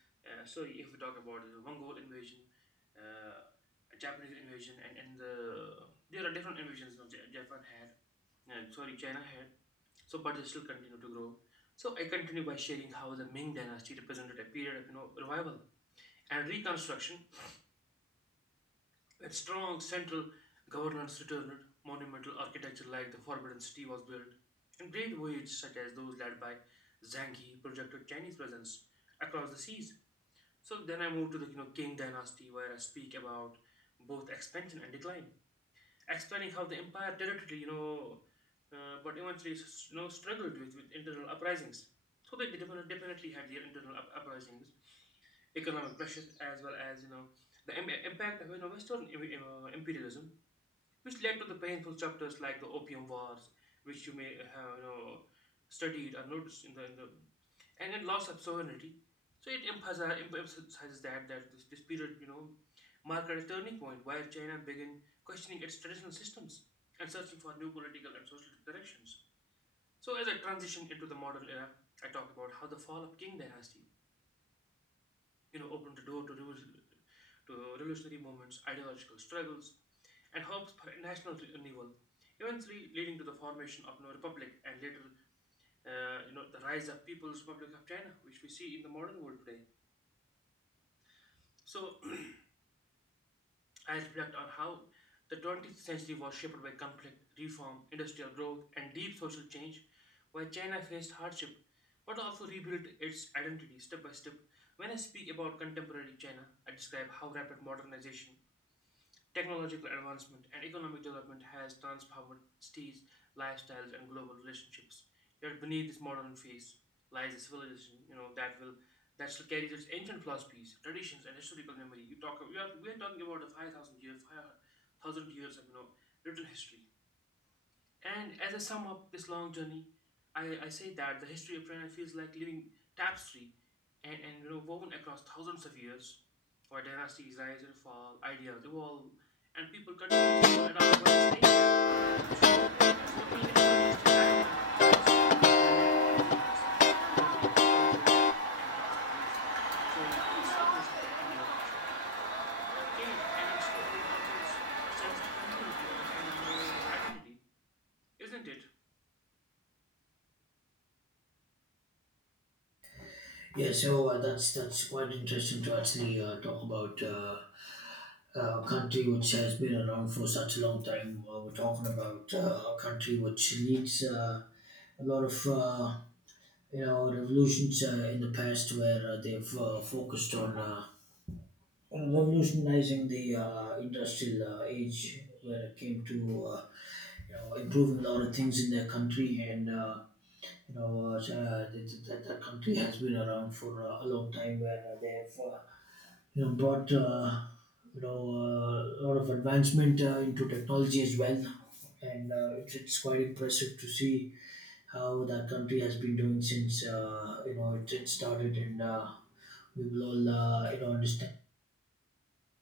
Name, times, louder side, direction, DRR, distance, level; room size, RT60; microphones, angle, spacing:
voice 1, 0.2-2.4 2.9-3.5 4.0-7.9 8.5-9.5 10.1-15.6 16.0-17.6 19.2-24.3 24.8-28.8 29.2-29.9 30.4-35.3 35.8-38.2 38.7-41.8 42.3-50.3 51.0-57.2 57.8-58.9 59.4-62.5 62.8-65.0 65.3-66.6 66.9-69.2 70.0-71.7 72.0-73.8 75.5-76.8 77.1-79.7 80.0-81.9 82.2-85.1 85.8-89.6 91.1-91.3 91.7-92.4 93.8-101.5 102.1-108.3 109.3-115.0 115.4-116.7 117.1-118.7 119.2-125.9 126.2-126.8 128.0-129.8 130.3-132.7 133.0-133.5 134.0-136.2 136.7-139.1 139.5-142.5 143.1-146.7 147.1-148.3 148.6-149.5 149.9-151.9 152.7-154.6 154.9-157.4 158.2-158.7, left 1 dB, ahead, -1 dB, 3.8 m, -45 dB
sound 1, 140.1-144.4 144.8-146.4 146.8-148.3, left 5 dB, 35° left, 0.5 m, -24 dB
sound 2, 141.9-157.1, right 1 dB, 60° right, 3.6 m, -35 dB
voice 2, 162.8-176.0 176.7-180.9 181.3-181.4 181.9-190.0 190.4-197.5 197.9-211.3, equal, 25° right, -2 dB, 1.8 m, -33 dB
9.2 x 6.6 x 6.7 m, 0.38 s
head